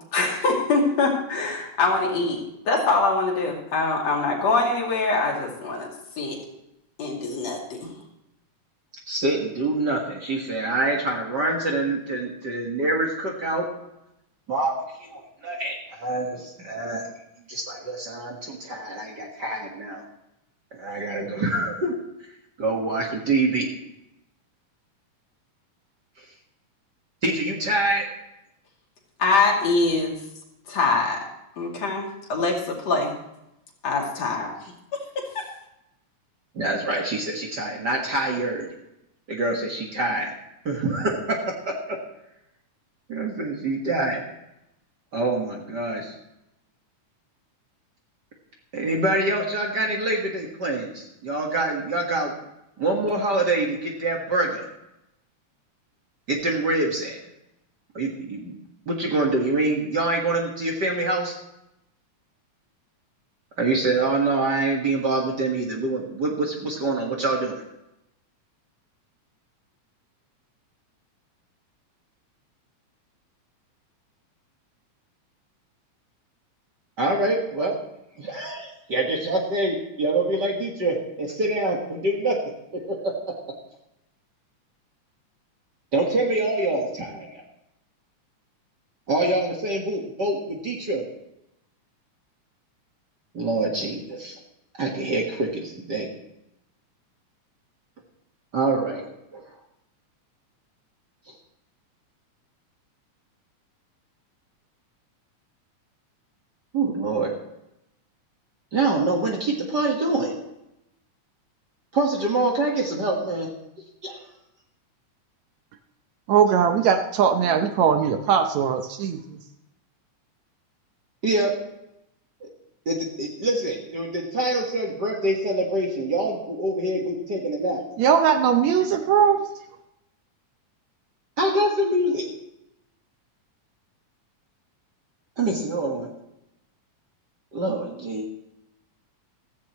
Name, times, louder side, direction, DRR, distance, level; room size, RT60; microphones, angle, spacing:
voice 1, 0.1-5.9 6.2-6.4 7.0-7.9 29.2-30.2 30.7-31.2 31.6-33.1 33.8-34.5 34.9-35.5, left 3 dB, 60° left, -1 dB, 3.6 m, -24 dB
voice 2, 9.1-13.7 14.5-14.7 15.0-17.1 17.5-20.0 20.7-21.9 22.2-22.3 22.6-23.7 27.2-28.1 36.5-38.7 39.3-40.3 40.7-42.0 43.1-44.2 45.1-46.1 48.7-52.4 52.8-54.7 56.3-57.2 57.9-58.6 58.9-61.3 63.6-67.6 77.0-77.8 78.2-82.4 82.7-83.1 85.9-87.4 89.1-91.0 93.3-94.4 94.8-96.1 98.5-99.1 99.3-99.4 106.7-107.3 108.7-110.3 111.9-113.5 114.0-114.2 121.2-121.6 122.4-122.5 122.9-127.8 131.4-132.3 135.4-136.1 137.5-138.3, right 2 dB, 40° right, -1 dB, 1.9 m, -25 dB
voice 3, 116.3-119.4 128.0-129.5, right 7 dB, 70° right, 7 dB, 2.0 m, -20 dB
15.5 x 15.0 x 3.1 m, 0.85 s
omnidirectional pair, 3.5 m